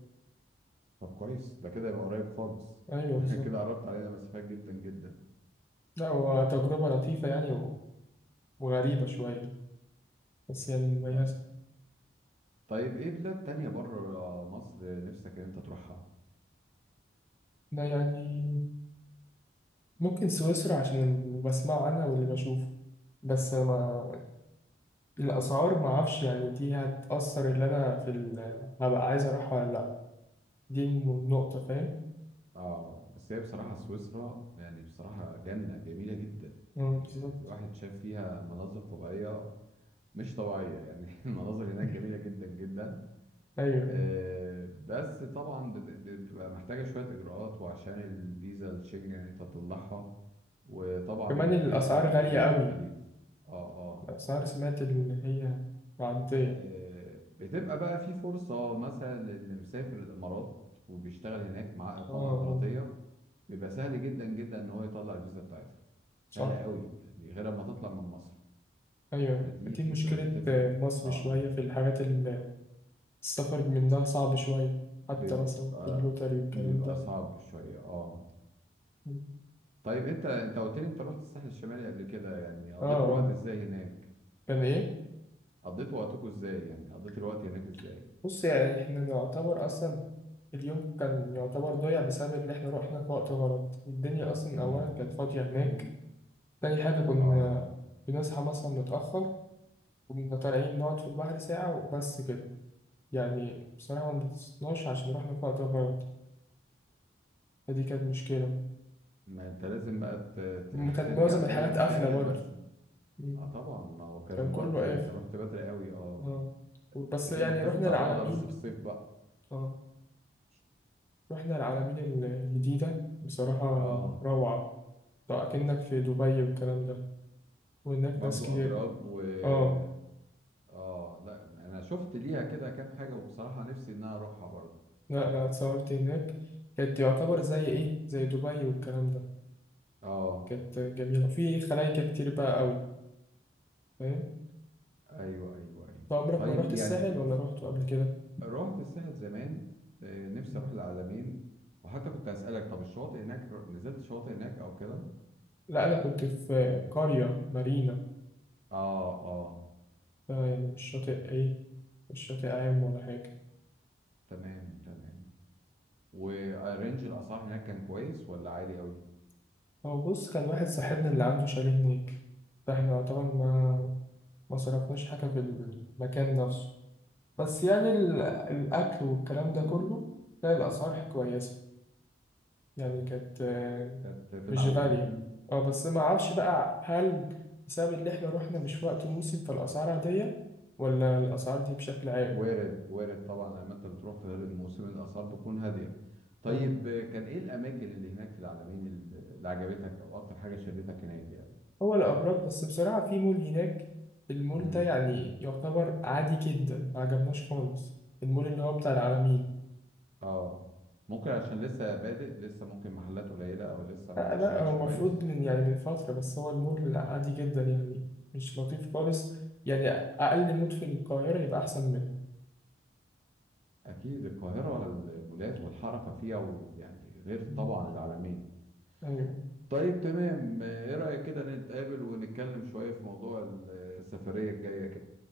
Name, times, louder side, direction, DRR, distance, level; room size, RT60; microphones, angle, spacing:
voice 1, 1.0-2.6 3.2-5.1 11.1-11.2 12.7-16.0 32.5-36.5 36.9-39.5 40.1-43.0 43.9-50.1 50.6-52.9 53.5-54.1 56.3-60.5 60.9-62.9 63.5-65.7 66.3-68.2 69.4-70.6 71.0-71.3 75.1-75.4 75.7-76.1 76.5-78.2 79.8-83.9 85.6-88.1 94.5-94.9 97.2-97.7 109.3-112.6 113.3-116.3 117.3-118.3 118.6-119.0 123.8-124.2 128.1-129.9 130.7-134.7 140.0-140.5 145.1-146.1 146.4-147.1 148.4-149.6 150.0-151.4 151.8-155.1 158.7-159.6 164.3-165.3 166.1-169.0 184.0-184.9 192.3-195.9 196.4-201.6 204.6-204.8 210.2-210.7 211.1-215.1 223.8-228.4 229.7-235.0, right 1 dB, 35° right, 4 dB, 0.8 m, -38 dB
voice 2, 2.9-3.4 6.0-7.7 8.6-9.5 10.5-11.4 17.7-18.7 20.0-22.7 23.2-24.2 25.2-29.9 30.7-31.9 36.8-37.4 43.6-44.1 51.3-52.7 54.1-55.6 56.0-56.6 62.1-62.7 66.4-66.6 69.1-69.5 69.8-72.5 73.2-74.8 75.1-77.0 79.1-79.3 82.8-83.3 84.5-84.9 88.2-90.0 90.5-95.9 96.6-97.7 98.1-99.3 100.1-102.5 103.1-103.6 103.9-106.0 107.7-108.6 110.7-112.4 113.2-113.5 114.4-115.0 116.2-116.5 116.9-118.4 119.5-119.8 121.3-124.7 125.3-127.0 127.8-128.7 129.4-129.8 135.1-136.3 136.8-139.3 140.5-142.8 144.0-144.3 146.1-148.1 150.5-150.6 155.7-158.0 160.3-161.6 162.1-163.2 169.8-172.0 172.7-174.0 174.5-176.6 177.4-180.1 180.4-181.5 182.8-184.0 184.5-187.3 187.7-190.3 190.8-192.4 196.5-196.7 201.8-203.7 204.3-207.9 208.2-209.5 214.2-218.1 218.3-219.2 219.7-222.1 227.5-227.7 229.0-229.5, left 1 dB, 15° left, 1 dB, 0.7 m, -30 dB
11.0 x 3.8 x 4.0 m, 0.88 s
head